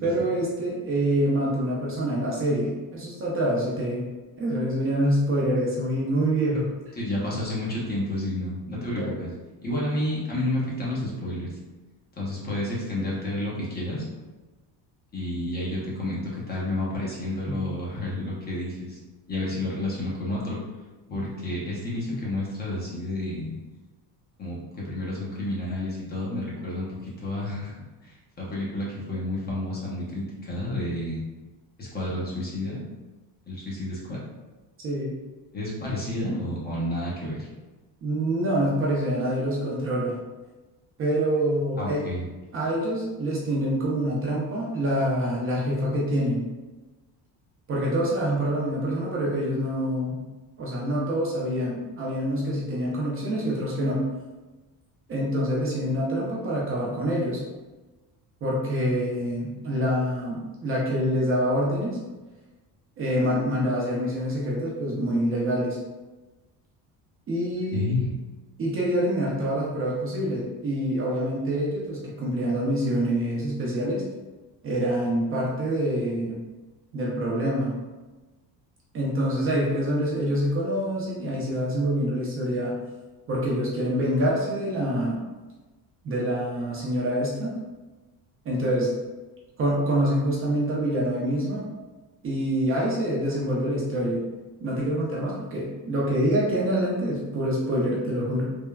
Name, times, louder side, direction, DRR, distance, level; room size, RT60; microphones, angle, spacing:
voice 1, 0.0-4.1 4.4-6.7 8.9-9.2 17.5-17.7 34.8-35.2 38.0-40.1 41.0-42.1 42.5-46.5 47.7-50.2 50.6-54.0 55.1-57.4 58.4-62.0 63.0-65.8 67.3-67.9 68.6-74.0 74.6-76.4 76.9-77.8 78.9-82.8 83.3-85.2 86.0-87.5 88.4-88.9 89.6-91.7 92.2-94.2 94.6-98.6, equal, 35° right, -4 dB, 0.5 m, -26 dB
voice 2, 7.0-9.3 9.6-11.6 12.2-14.0 15.1-19.0 19.3-20.6 21.1-23.6 24.4-27.7 28.0-31.2 31.8-32.8 33.5-34.2 35.5-37.5 41.8-42.2 67.7-68.1, left 1 dB, 25° left, -5 dB, 0.6 m, -30 dB
3.3 x 2.1 x 2.2 m, 1.2 s
cardioid pair, 150°, 40 cm